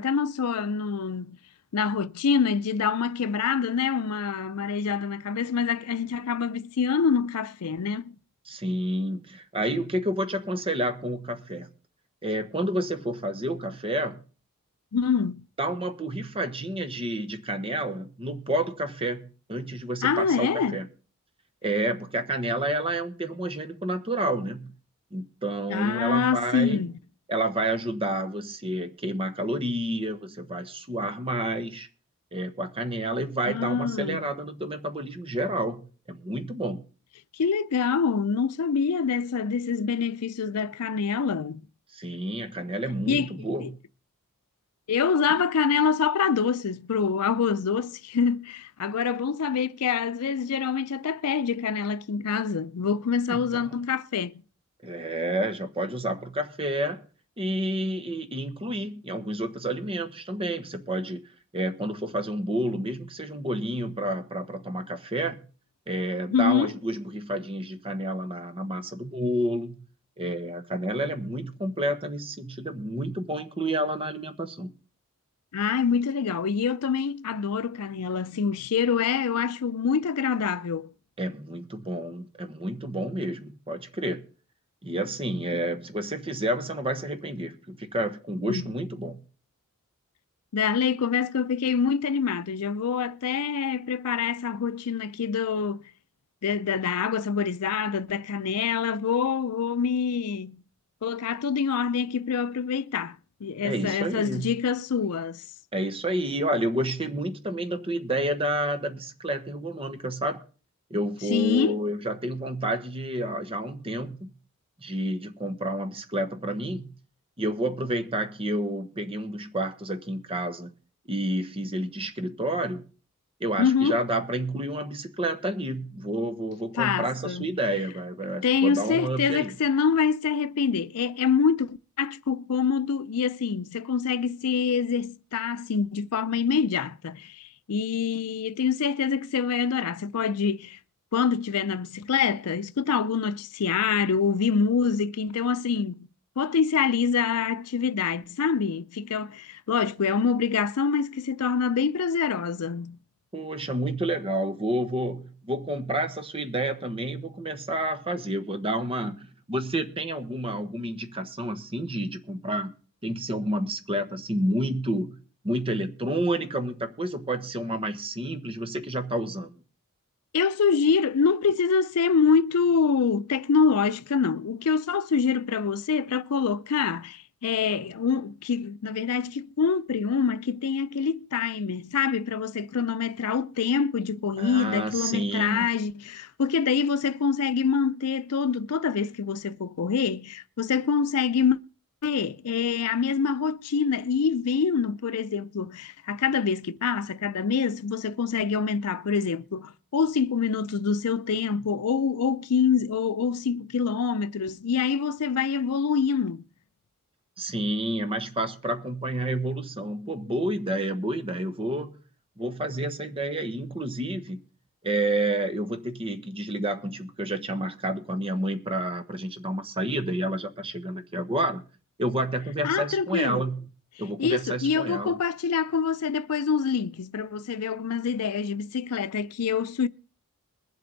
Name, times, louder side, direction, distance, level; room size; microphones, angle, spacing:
voice 1, 0.0-1.4 1.7-8.1 14.9-15.5 20.0-20.8 25.7-27.0 33.5-34.3 37.4-41.6 43.1-43.3 43.6-43.7 44.9-54.3 66.3-66.7 75.5-80.9 88.5-88.7 90.5-95.8 96.4-100.6 101.0-103.2 103.4-105.4 111.3-111.8 123.6-124.0 126.8-127.5 128.4-140.8 141.1-146.1 146.4-153.0 170.3-191.6 192.0-206.4 222.6-223.5 224.2-229.9, left 6 dB, 85° left, 0.5 m, -25 dB
voice 2, 8.5-11.7 12.2-14.2 15.6-20.9 21.6-24.7 25.1-26.8 27.3-31.9 32.3-36.8 41.9-43.8 53.3-53.6 54.8-57.0 57.4-61.2 61.5-65.4 65.9-69.8 70.2-74.7 81.2-84.2 84.8-89.2 103.6-104.5 105.7-110.4 110.9-114.3 114.8-116.9 117.4-120.7 121.1-122.9 123.4-129.6 153.3-162.7 163.0-165.2 165.4-169.6 184.4-185.7 207.4-211.9 212.4-214.4 214.8-221.6 222.0-223.7 224.0-225.2, right 1 dB, 25° right, 1.2 m, -29 dB
22.0 x 7.8 x 4.0 m
head